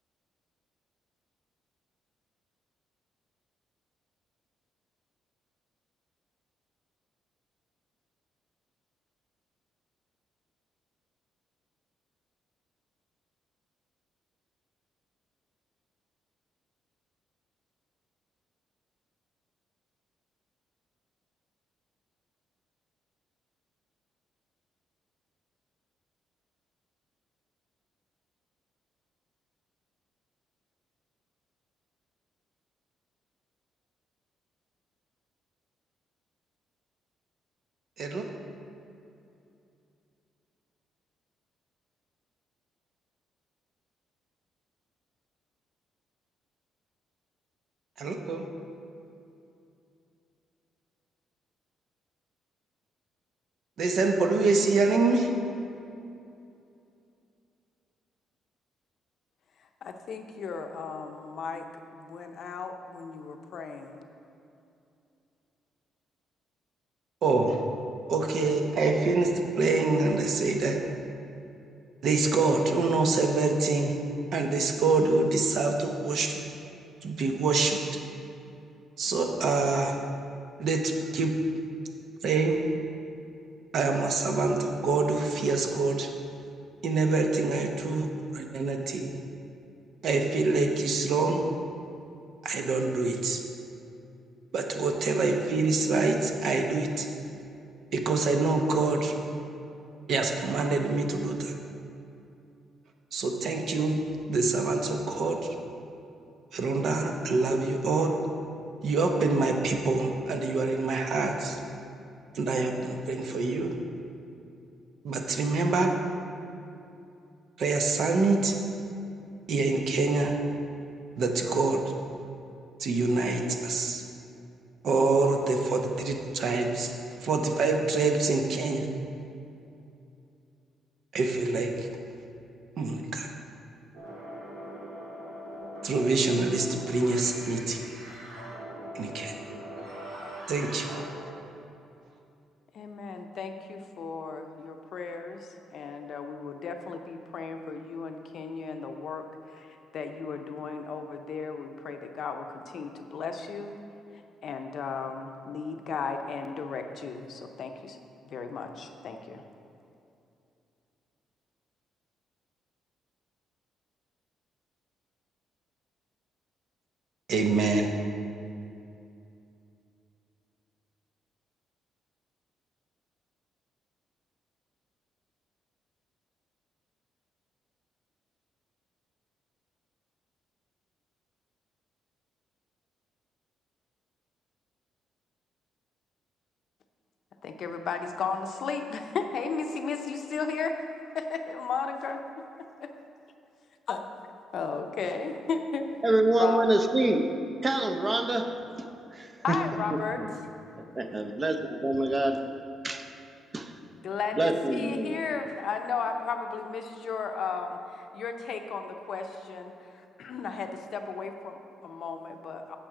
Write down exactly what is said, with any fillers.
ಏನು? Hello? They send for you hearing me? I think your um, mic went out when you were praying. Oh, okay. I finished playing and they say that there is God who knows everything and there is God who deserves to worship, to be worshipped. So uh, let's keep praying. I am a servant of God who fears God. In everything I do, or anything I feel like it's wrong, I don't do it. But whatever I feel is right, I do it. Because I know God, He has commanded me to do that. So thank you, the servants of God. Rhonda, I love you all. You have been my people and you are in my heart. And I have been praying for you. But remember, prayer summit here in Kenya, that God to unite us. All the forty-three tribes, forty-five tribes in Kenya. I feel like Monica, through visionaries to bring us a meeting in Kenya. Thank you. Amen. Thank you for your prayers, and uh, we will definitely be praying for you in Kenya and the work that you are doing over there. We pray that God will continue to bless you and um, lead, guide, and direct you. So thank you very much. Thank you. Amen. I think everybody's gone to sleep. Hey, Missy, Missy, you still here? Monica? Okay. Everyone went to sleep. Tell them, Rhonda. Hi, Robert. Blessings, oh my God. Glad Blessings. to see you here. I know I probably missed your um, your take on the question. I had to step away for a moment, but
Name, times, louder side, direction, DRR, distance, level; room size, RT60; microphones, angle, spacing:
voice 1, 48.0-48.4 53.8-55.3 67.2-67.6 68.1-70.8 72.0-73.9 74.3-76.4 77.0-77.9 79.0-80.0 80.6-81.3 82.2-82.6 83.7-86.1 86.8-88.1 88.3-89.1 90.0-91.4 92.4-93.4 94.5-97.1 97.9-99.2 100.1-101.5 103.1-103.9 104.3-105.4 106.5-108.2 108.8-111.6 112.4-113.7 115.0-115.9 117.6-118.5 119.5-120.3 121.2-121.8 122.8-124.0 124.8-126.9 127.2-128.9 131.1-131.9 132.8-133.3 135.8-137.8 138.9-139.3 140.5-140.9 167.3-167.9, right 3 dB, 60° right, 3 dB, 0.9 m, -26 dB
voice 2, 59.8-64.0 142.7-153.7 154.4-158.0 158.2-159.4 187.4-190.8 191.1-192.2 192.8-192.9 193.9-194.1 194.5-195.9 196.4-196.6 197.0-197.1 199.4-200.2 204.0-212.8, left 5 dB, 55° left, 6 dB, 0.6 m, -35 dB
sound 1, 133.9-141.6, equal, 80° right, 1.9 m, -42 dB
voice 3, 196.0-197.4 197.6-199.6 199.9-200.3 201.0-202.4 202.8-203.1 203.5-203.7 204.3-205.2, right 1 dB, 20° right, 7 dB, 0.6 m, -27 dB
9.0 x 6.8 x 4.9 m, 2.7 s
cardioid pair, 135°, 0 cm